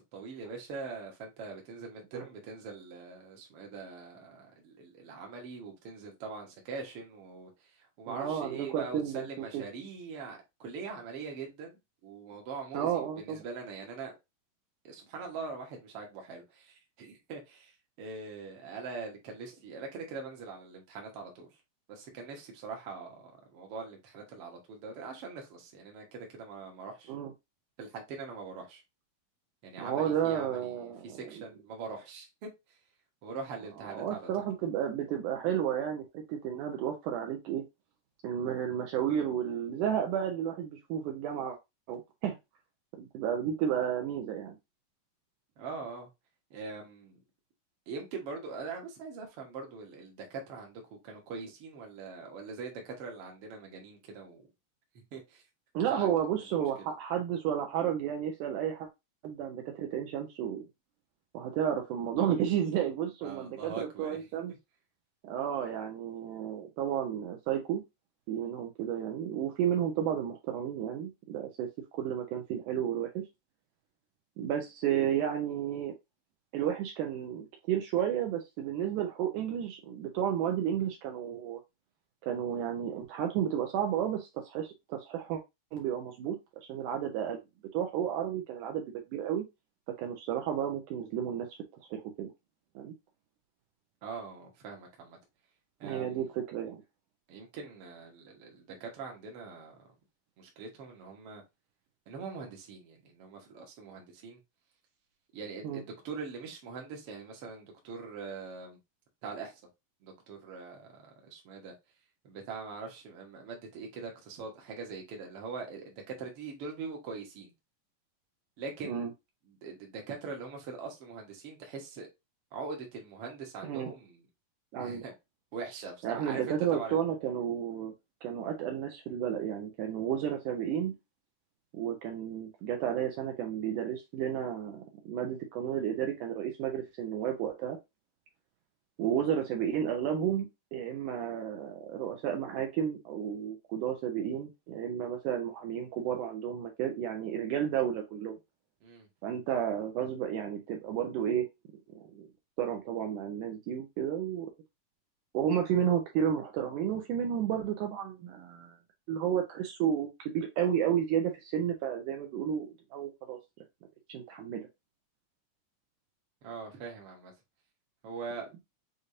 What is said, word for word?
الطويل يا باشا، فانت بتنزل من الترم، بتنزل آه، اسمه ايه ده، ال- ال- العملي، وبتنزل طبعا سكاشن و... ومعرفش اه ايه عندكم بقى، اتندنس وتسلم وكده. مشاريع، كلية عملية جدا، وموضوع اه مؤذي اه طبعا. بالنسبة لنا يعني. انا سبحان الله واحد مش عاجبه حاله. إيه، انا اللي كان نفسي، انا كده كده بنزل على الامتحانات على طول، بس كان نفسي بصراحة موضوع الامتحانات اللي على طول ده عشان نخلص يعني. انا كده كده ما ما اروحش مم. في الحالتين، انا ما بروحش يعني. ما هو عملي ده. في عملي في سيكشن ما بروحش. وبروح على هو الامتحانات على طول. الصراحة بتبقى بتبقى حلوة يعني، في حتة إنها بتوفر عليك إيه، الم- المشاوير والزهق بقى اللي الواحد بيشوفه في الجامعة. بتبقى دي بتبقى ميزة يعني. اه اه. أم، يمكن برضو انا بس عايز افهم برضو ال- الدكاترة عندكم كانوا كويسين، ولا ولا زي الدكاترة اللي عندنا مجانين كده و... مش لا هو عاجبه بص، هو ح- مشكلة. حدث ولا حرج يعني، يسأل أي حد عن دكاترة عين شمس و... وهتعرف الموضوع ماشي ازاي. بص هما اه الله الدكاترة بتوع عين اكبر. شمس اه يعني طبعا سايكو، في منهم كده يعني، وفي منهم طبعا المحترمين يعني، ده أساسي في كل مكان، فيه الحلو والوحش. بس يعني الوحش كان كتير شوية. بس بالنسبة لحقوق انجلش، بتوع المواد الانجليش كانوا كانوا يعني امتحاناتهم بتبقى صعبة اه، بس تصحيح تصحيحهم بيبقى مظبوط عشان العدد أقل. بتوع حقوق عربي كان العدد بيبقى كبير قوي، فكانوا الصراحة بقى ممكن يظلموا الناس في التصحيح وكده. فاهم؟ اه فاهمك عامة. هي دي أم، الفكرة يعني. يمكن ال- ال- الدكاترة عندنا مشكلتهم ان هم ان هم مهندسين يعني، ان هم في الاصل مهندسين. يعني الد- مم. الدكتور اللي مش مهندس يعني، مثلا دكتور آه، بتاع الإحصاء، دكتور آه، اسمه ايه ده، بتاع معرفش م- م- مادة ايه كده، اقتصاد حاجة زي كده، اللي هو الدكاترة دي دول بيبقوا كويسين. مم. لكن د- د- الدكاترة اللي هم في الأصل مهندسين، تحس عقدة المهندس مم. عندهم عنده. وحشة يعني بصراحة. احنا عارف انت الدكاترة طبعا ال... بتوعنا كانوا كانوا أتقل ناس في البلد يعني، كانوا وزراء سابقين. وكان جات عليا سنة كان بيدرس لنا مادة القانون الإداري، كان رئيس مجلس النواب وقتها. ووزراء سابقين أغلبهم، يا إما رؤساء محاكم أو قضاة سابقين، يا إما مثلا محامين كبار وعندهم مكان، يعني رجال دولة كلهم. مم. فأنت غصب يعني بتبقى برضو إيه، يعني محترم طبعا مع الناس دي وكده و- وهم في منهم كتير محترمين، وفي منهم برضو طبعا آه، اللي هو تحسه كبير قوي قوي زيادة في السن، فزي ما بيقولوا دماغه خلاص ما بقتش متحملة. اه فاهم عامة. هو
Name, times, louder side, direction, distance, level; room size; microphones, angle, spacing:
voice 1, 0.1-14.1 14.8-21.5 21.9-27.1 27.8-28.8 29.6-32.5 33.2-34.3 45.6-46.1 46.5-47.2 47.9-54.4 55.1-55.4 55.8-56.1 56.5-56.6 63.2-64.2 94.0-95.2 95.8-96.3 97.3-99.7 100.4-101.4 102.1-104.4 105.3-108.8 109.2-109.6 110.0-111.7 112.2-117.5 118.6-119.1 119.5-122.1 122.5-124.3 124.8-125.1 125.5-126.4 126.7-127.0 148.8-149.1 166.4-167.3 168.0-168.5, right 4 dB, 55° right, 1.6 m, -42 dB
voice 2, 8.1-9.6 12.7-13.4 27.1-27.3 29.8-31.4 33.8-37.6 38.2-41.6 41.9-42.4 42.9-44.6 55.7-58.9 59.2-60.6 61.3-64.5 65.2-67.8 68.3-71.7 71.9-73.1 74.4-75.9 76.5-81.6 82.2-85.4 85.7-86.4 86.7-87.4 87.7-88.8 89.1-89.4 90.0-91.5 91.9-92.3 92.8-92.9 95.8-96.8 105.6-105.8 118.8-119.1 123.6-123.9 124.7-125.0 126.0-127.9 128.2-131.0 131.7-137.8 139.0-148.4 149.2-151.5 152.0-152.3 152.6-154.5 155.3-158.8 159.1-163.4 164.1-164.7, right 9 dB, 75° right, 2.0 m, -32 dB
6.6 x 2.6 x 2.7 m
omnidirectional pair, 3.9 m